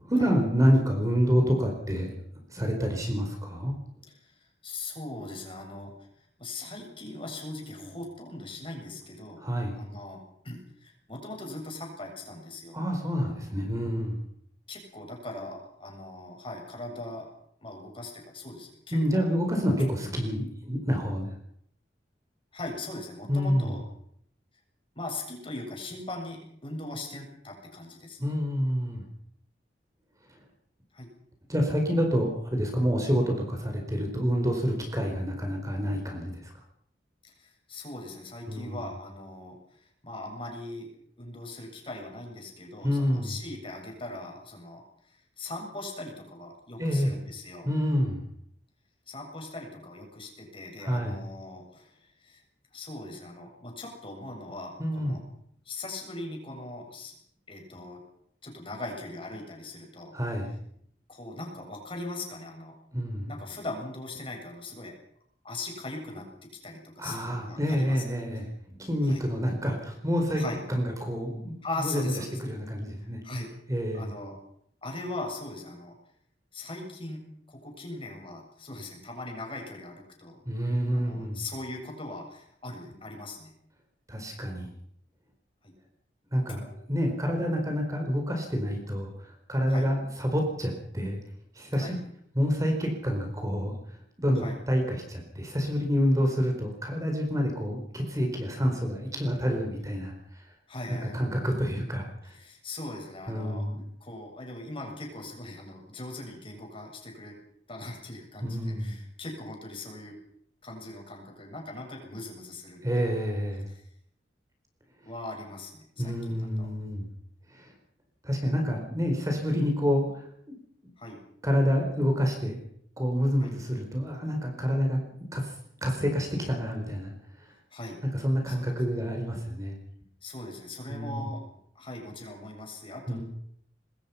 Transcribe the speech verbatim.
普段何か運動とかってされたりしますか？そうですね、あの、ま、最近は正直ほとんどしないんですけど、はい。あの、もともとずっとサッカーやってたんですよ。ああ、そうなんですね。うんうん。結構だから、あの、はい、体、まあ、動かすっていうか、そうですね、うん、じゃあ結構、動かすのは結構好きな方で。はい、そうですね、もうともと、ん。まあ、好きというか頻繁に運動はしてたって感じですうんうんうね。ん。はい。じゃあ最近だとあれですか、もうお仕事とかされてると運動する機会がなかなかない感じですか？そうですね、最うん。近は、あの、まあ、あんまり運動する機会はないんですけど、その、うん。強いてあげたら、その、散歩したりとかはよえくするんでえええ。うすよ。ん。散歩したりとかをよくしてて、で、あはい。の、そうですね、あの、ま、ちょっと思うのは、この、うん。久しぶりにこの、すえっと、ちょっと長い距離歩いたりすると、はい。こう、なんか分かりますかね？あの、うん。なんか普段運動してないと、あの、すごい足痒くなってきたりとかするのああ、えええ分かります？ええええ。筋はい。肉のなんか毛細はい。感がこああ、う、もじゃもじゃそうですそうです。してくるような感じですね。はい。あええ。の、あれはそうですね、あの、最近、ここ近年は、そうですね、たまに長い距離歩くと、うーあの、ん。そういうことはあるありますね。確かに。はい。なんかね、体なかなか動かしてないと、体はい。がサボっちゃって、久しはい。毛細血管がこう、どんどんはい。退化しちゃって、久しぶりに運動すると、体中までこう血液や酸素が行き渡るみたいな、なんかはいはい。感覚というか、そうですね。あうの、ん、こう、あ、でも今の結構すごい、あの、上手に言語化してくれたなっていうう感じで、ん。結構ほんとにそういう感じの感覚で、なんかなんとなくムズムズするみええたいなええ。はありますね、うー最近だと。ん。確かになんかね、久しぶりにこうはい。体動かして、こうムズムはい。ズすると、ああ、なんか体がかつ活性化してきたなみたいな、はい。なんかそんな感そうです。覚がありますよね。そうですね。そうれも、ん。はい、もちろん思いますし、あと、うん。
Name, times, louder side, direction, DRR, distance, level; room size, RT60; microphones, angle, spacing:
voice 1, 0.0-2.1 2.5-3.7 7.8-7.9 9.4-9.8 12.7-14.2 18.9-21.4 23.3-23.7 28.2-29.0 31.5-36.5 38.5-38.8 42.8-43.3 46.8-47.1 47.6-48.2 50.8-51.2 54.8-55.2 60.1-60.5 62.9-63.3 67.0-70.4 70.7-71.6 71.8-72.1 72.4-73.2 73.7-74.1 80.4-81.4 84.1-84.7 86.3-91.2 91.5-92.0 92.3-93.7 94.2-100.1 100.8-102.3 103.3-103.8 108.4-109.0 112.8-113.7 116.0-117.1 117.5-117.7 118.2-120.3 121.4-122.6 123.0-125.0 125.3-125.6 125.8-127.1 128.1-129.7 130.9-131.2 133.1-133.2, equal, 20° right, 3 dB, 4.5 m, -28 dB
voice 2, 4.1-12.8 14.7-17.3 17.6-19.3 22.5-23.8 25.0-28.2 30.9-31.1 37.2-40.9 41.2-47.7 49.1-52.4 52.7-55.2 55.7-57.1 57.5-58.0 58.4-60.2 61.1-62.8 63.3-65.0 65.4-68.0 69.0-69.2 70.4-70.6 71.6-72.4 73.2-73.5 73.9-74.4 74.8-76.0 76.5-80.4 80.9-83.5 85.6-85.7 89.7-89.9 91.8-92.0 94.4-94.6 100.7-101.2 102.2-103.7 104.0-107.4 107.7-110.2 110.6-113.0 113.7-113.8 115.0-116.7 121.0-121.2 123.4-123.5 127.7-128.0 128.5-129.0 130.2-131.4 131.7-133.2, left 2 dB, 30° left, 1 dB, 7.3 m, -40 dB
26.0 x 21.5 x 5.8 m, 0.68 s
head